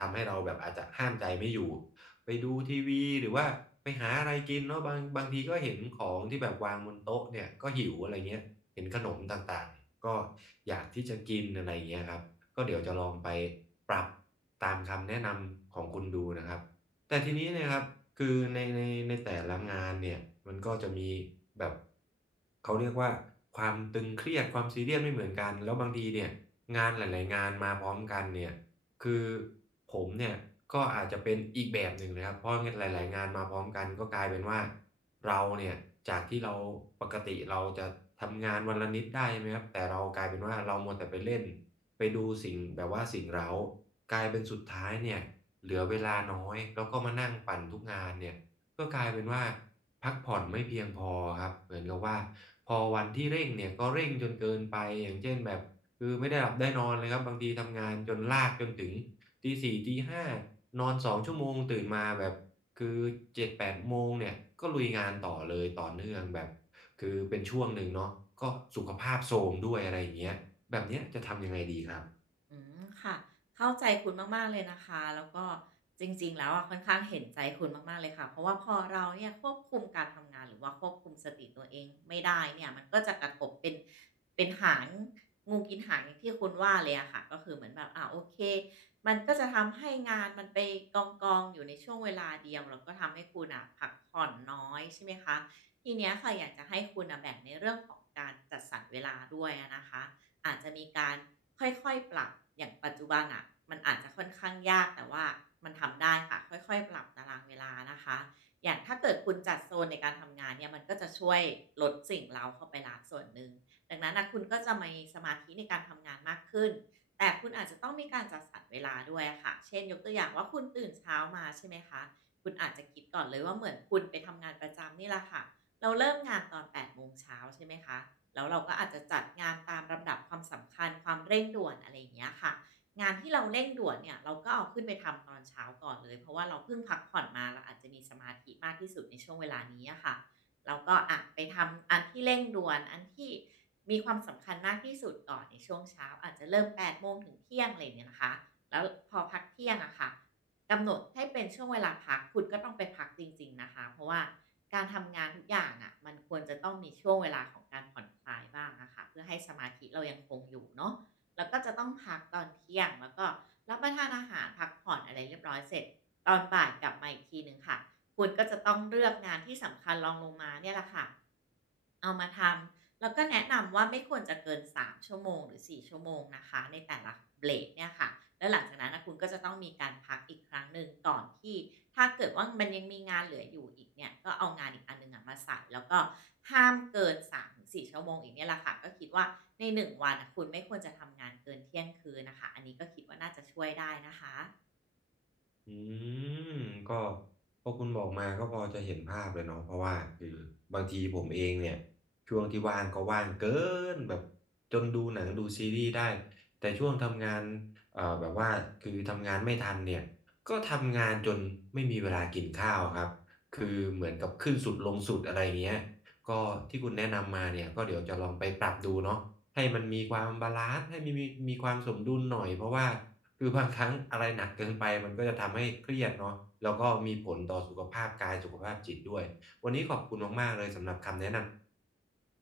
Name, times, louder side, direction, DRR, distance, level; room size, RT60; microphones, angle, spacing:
voice 1, 0.0-3.6 3.9-8.4 8.8-9.7 10.0-12.2 12.6-13.5 13.9-14.1 14.6-16.6 17.1-17.9 18.2-20.2 20.5-21.2 21.6-21.7 22.6-23.2 23.5-26.3 26.7-28.5 29.0-29.5 29.9-30.4 30.7-34.7 35.2-35.8 36.0-37.9 38.2-41.5 42.0-43.7 44.1-45.2 45.6-48.3 48.8-49.6 50.0-55.6 56.0-59.0 59.4-60.4 60.7-62.3 62.8-66.5 66.7-68.1 68.4-70.4 70.7-72.0 195.7-197.2 197.7-201.8 202.3-204.2 204.7-206.2 206.6-207.6 207.9-210.0 210.5-213.1 213.5-215.8 216.2-219.2 219.5-223.0 223.4-226.3 226.6-231.4, equal, ahead, 1 dB, 0.5 m, -35 dB
voice 2, 72.5-73.2 73.6-75.6 76.0-83.3 83.6-84.0 84.4-85.1 85.5-95.6 95.9-97.8 98.2-100.1 100.4-101.2 101.6-102.3 102.6-103.4 103.7-105.3 105.6-108.3 108.6-113.6 113.9-116.8 117.2-118.4 118.7-122.1 122.4-122.7 123.1-125.4 125.8-128.0 128.3-132.5 133.0-138.3 138.6-140.2 140.7-143.4 143.9-148.4 148.7-150.1 150.7-154.3 154.7-157.5 157.7-160.9 161.4-163.3 163.7-165.8 166.3-167.8 168.2-171.1 172.0-172.7 173.0-177.2 177.4-178.1 178.4-180.2 180.5-181.6 182.0-183.7 184.0-187.5 187.7-189.3 189.6-192.7 193.1-193.3 193.6-194.5, right 6 dB, 80° right, 8 dB, 0.3 m, -36 dB
2.9 x 2.3 x 2.8 m, 0.39 s
head